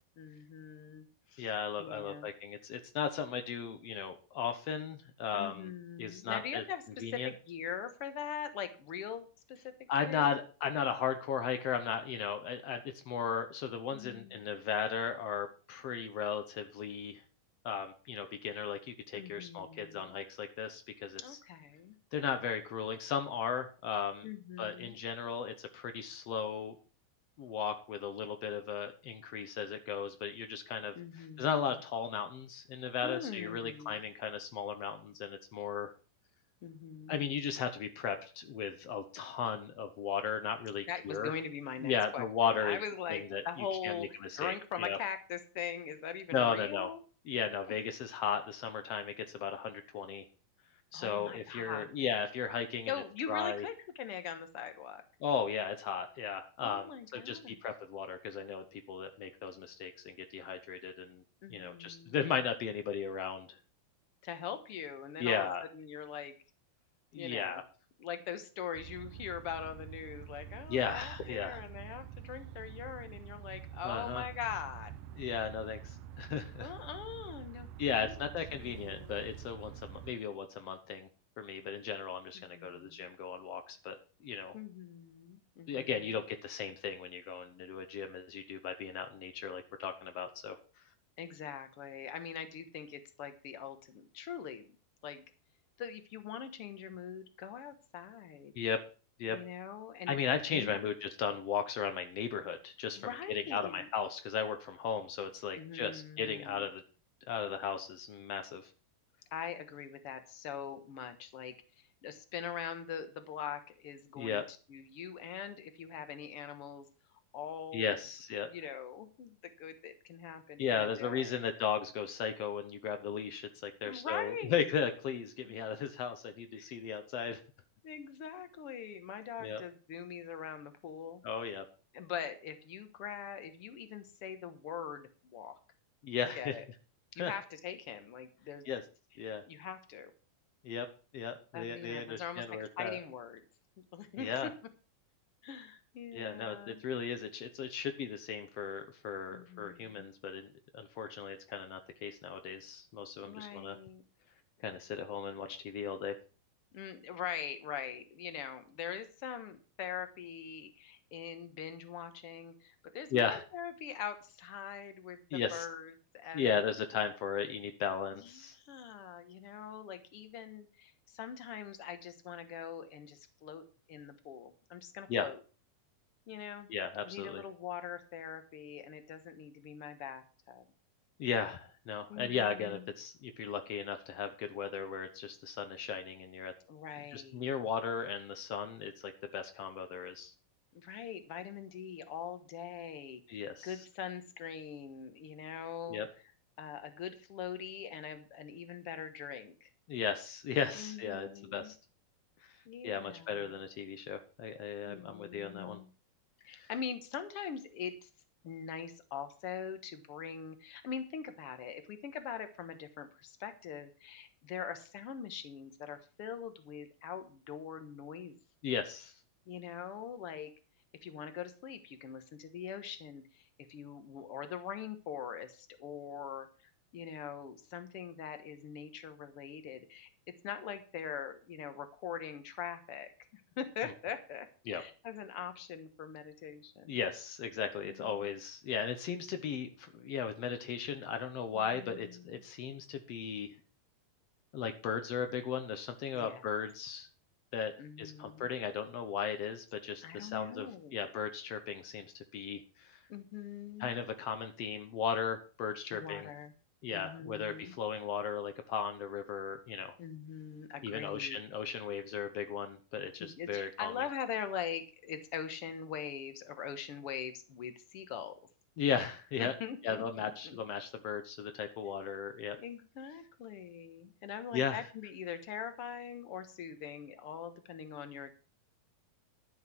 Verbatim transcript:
Mhm. Yeah, I love I love Yeah. hiking. It's it's not something I do, you know, often. Um, it's Mhm. Now, not do you have as to have convenient. specific gear for that? Like, real specific I'm gear? not I'm not a hardcore hiker. I'm not, you know, I, I, it's more so the ones in Mhm. in Nevada are pretty relatively, um, you know, beginner. Like you could take your small kids on Mhm. hikes like this because it's Okay. they're not very grueling. Some are, um, but in Mhm. general, it's a pretty slow walk with a little bit of a increase as it goes. But you're just kind of there's not a lot of Mhm. tall mountains in Nevada, so you're really Mm. climbing kind of smaller mountains, and it's more I Mhm. mean, you just have to be prepped with a ton of water, not really That was gear. going to be my next Yeah, the question. water I is was the like, thing that the you can't whole make a mistake. drink from a Yeah. cactus thing, is that even No, no, no. real? Yeah, no, Vegas is hot. The summertime, it gets about one hundred twenty. Oh So my if you're god. yeah, if you're hiking and So, it's you really dry. could cook an egg on the sidewalk? Oh, yeah, it's hot, yeah. Oh Um, my so just be prepped gosh. with water because I know people that make those mistakes and get dehydrated and, you know, just there might Mhm. not be anybody around. To help you, and then all of a Yeah, sudden you're like, you yeah, know, like those stories you hear about on the news, like, "Oh, they're yeah, out yeah. there and they have to drink their urine," and you're like, "Oh Uh-huh. my god. Yeah, no thanks. Uh-uh, no Yeah, it's thank not that convenient, but you." it's a once a month, maybe a once a month thing for me. But in general, I'm just going to go to the Mhm. gym, go on walks. But you know, Mhm. again, you Mhm. don't get the same thing when you're going into a gym as you do by being out in nature, like we're talking about. So Exactly. I mean, I do think it's like the ultimate truly, like, the if you wanna change your mood, go outside, yep, yep. you know, I and mean, I've changed my mood just on walks around my neighborhood, just from getting out of my right. house because I work from home. So it's like just getting out of Mhm. the out of the house is massive. I agree with that so much. Like a spin around the the block is going Yep. to do you and if you have any animals, all Yes. Yeah. you know the good that can happen in Yeah, a there's a reason day. that dogs go psycho when you grab the leash. It's like they're so Right. like, uh, "Please get me out of this house. I need to see the outside." Exactly. My dog Yep. does zoomies around the pool, Oh, yeah. but if you grab if you even say the word walk, Yeah. forget it. You have to take him. Like there's Yes. Yeah. you have to. Yep. Yep. Uh, They you they know, those are almost understand like where it's at. fighting words. Yeah. Yeah, no, it Yeah. it really is. It sh it's it should be the same for for for Mhm. humans, but it unfortunately, it's kinda not the case nowadays. Most of them just wanna Right. kinda sit at home and watch T V all day. Mm, right, right. You know, there is some therapy in binge watching, but there's more Yeah. therapy outside with the Yes. birds Yeah, and there's a time for it. You need balance. yeah, you know, like even sometimes I just want to go and just float in the pool. I'm just going to Yeah. float, you know. Yeah, I need a absolutely. little water therapy and it doesn't need to be my bathtub. Yeah, no, and yeah, again, if Mhm. it's if you're lucky enough to have good weather where it's just the sun is shining and you're at just Right. near water and the sun, it's like the best combo there is. Right, vitamin D all day, good Yes. sunscreen, you know, Yep. uh, a good floaty, and a an even better drink. Yes. Yes. Yeah, it's the Mhm. best. Yeah, much better Yeah. than a T V show. I, I I'm I'm with you on that one. Mhm. I mean, sometimes it's nice also to bring I mean, think about it. If we think about it from a different perspective, there are sound machines that are filled with outdoor noise. Yes. You know, like if you want to go to sleep, you can listen to the ocean, if you w- or the rainforest or you know, something that is nature related. It's not like they're, you know, recording traffic Mhm. Yep. as an option for meditation. Yes, exactly. It's Mhm. always yeah, and it seems to be f- yeah, with meditation, I don't know why, but it's it Mhm. seems to be like birds are a big one. There's something about Yes. birds that is Mhm. comforting. I don't know why it is, but just I the don't sounds of know. yeah, birds chirping seems to be Mhm. kind of a common theme. Water, birds chirping. Water. Yeah, whether it be Mhm. flowing water like a pond, a river, you know, Mhm. even Agreed. ocean ocean waves are a big one, but it's just It's very I calming. love how they're like, it's ocean waves over ocean waves with seagulls. Yeah, yeah, yeah, they'll match they'll match the birds to the type of water. Yep. Exactly. And I'm like, Yeah. that can be either terrifying or soothing, all depending on your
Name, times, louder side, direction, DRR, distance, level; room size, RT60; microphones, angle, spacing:
voice 1, 0.2-1.5 1.8-2.3 5.3-6.8 7.1-9.7 10.0-10.3 13.9-14.4 19.1-20.1 21.2-22.0 24.2-25.0 30.9-31.6 33.0-34.0 36.6-37.2 40.9-47.0 50.9-52.0 52.9-55.0 56.6-57.6 61.4-62.2 64.2-65.5 65.7-66.3 67.1-67.6 68.0-74.9 76.6-77.7 77.9-78.1 78.5-79.2 82.3-83.1 84.5-86.2 91.2-94.7 95.0-95.2 95.8-98.5 99.3-100.2 100.5-100.8 102.9-103.9 105.5-106.7 109.3-116.9 117.3-117.9 118.5-121.3 123.8-124.8 125.4-125.8 126.5-126.7 127.8-131.2 131.9-135.6 136.3-136.6 137.1-138.7 139.5-140.1 141.5-143.5 143.8-144.5 145.4-146.8 149.3-150.1 153.2-154.0 156.7-166.6 168.2-175.4 176.3-176.7 177.0-180.6 182.1-182.9 186.7-187.5 190.7-196.0 196.6-199.7 200.7-201.7 202.6-203.6 204.9-205.9 206.4-208.1 208.4-218.4 219.5-220.5 221.0-226.5 226.9-230.1 230.4-234.5 234.7-237.0 237.8-238.4 241.5-242.4 246.1-246.4 247.8-248.5 250.0-250.9 253.1-254.0 255.9-256.5 256.9-257.7 260.0-261.4 263.2-268.4 269.4-270.6 272.6-278.3, left 9 dB, 60° left, 9 dB, 1.5 m, -43 dB
voice 2, 1.4-5.7 6.0-6.6 7.0-7.3 9.9-17.2 17.6-21.2 22.1-24.3 24.6-26.8 27.4-35.9 37.1-41.3 41.8-42.8 43.3-43.4 43.8-43.9 44.2-45.0 46.3-46.9 47.3-50.3 50.9-52.9 53.3-53.6 55.2-56.8 57.1-61.2 61.5-63.6 65.2-65.6 67.1-67.6 70.7-71.6 73.8-74.2 75.2-76.7 77.8-81.1 81.4-84.0 84.2-84.5 85.7-90.6 98.6-98.8 99.2-99.4 100.1-106.8 107.3-108.7 114.2-114.4 117.7-118.5 120.6-127.4 129.4-129.6 131.2-131.6 136.0-136.5 137.2-137.3 138.7-138.8 139.2-139.4 140.6-140.9 141.1-143.0 144.2-144.5 146.1-150.5 150.7-153.7 154.6-156.1 163.1-163.4 165.3-165.7 166.3-168.6 175.1-175.3 176.7-177.4 181.2-186.5 187.1-190.3 193.3-193.7 195.9-196.1 199.9-201.7 202.8-205.8 206.6-206.7 218.6-219.1 234.7-234.8 236.9-243.5 244.5-247.1 247.5-247.7 248.0-253.0 253.8-256.3 256.8-259.9 260.8-263.9 268.8-269.5 269.8-272.6 274.5-274.8, left 8 dB, 85° left, 8 dB, 1.4 m, -36 dB
sound 1, 68.7-80.1, right 10 dB, 75° right, 2.2 m, -47 dB
12.0 x 7.1 x 6.1 m, 0.36 s
omnidirectional pair, 4.2 m